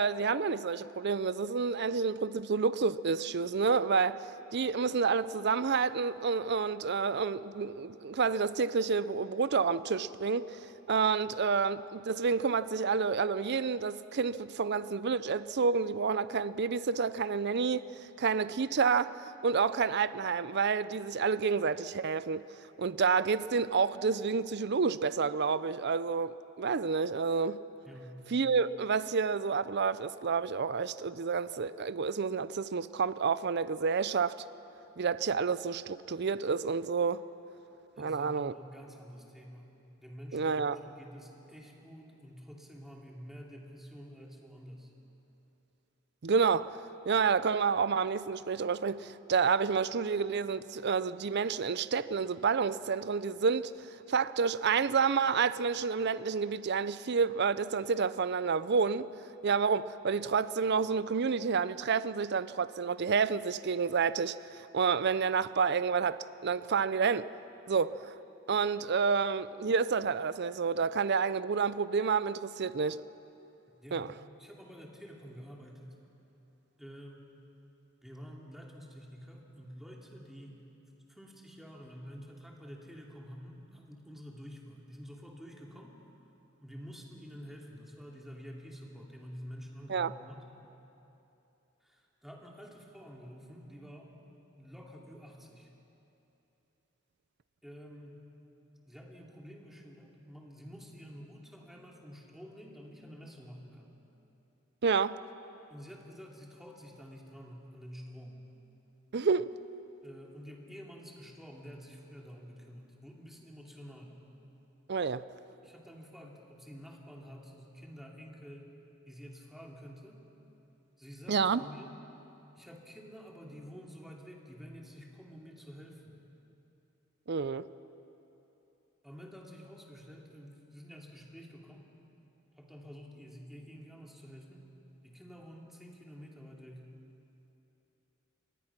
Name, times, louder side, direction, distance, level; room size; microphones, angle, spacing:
voice 1, 0.0-4.2 4.5-10.6 10.9-17.9 18.2-19.2 19.4-22.4 22.8-27.6 28.3-34.4 35.0-37.2 38.0-38.5 40.3-40.8 46.2-46.8 47.1-53.7 54.1-59.1 59.4-67.3 67.7-68.1 68.5-73.0 73.9-74.1 89.9-90.1 104.8-105.2 109.1-109.5 114.9-115.2 121.3-121.6 127.3-127.7, right 5 dB, 55° right, 0.5 m, -29 dB
voice 2, 27.8-28.2 37.9-39.7 40.0-44.9 73.7-74.1 74.4-75.9 76.8-77.3 78.0-80.6 81.1-85.9 86.6-90.4 91.8-94.2 94.5-95.7 97.6-98.2 98.9-104.0 105.7-108.4 110.0-114.2 115.6-118.7 119.1-120.2 121.0-121.9 122.5-126.2 129.0-131.9 132.6-134.7 135.0-136.9, equal, ahead, 2.7 m, -49 dB
27.0 x 21.0 x 6.0 m
head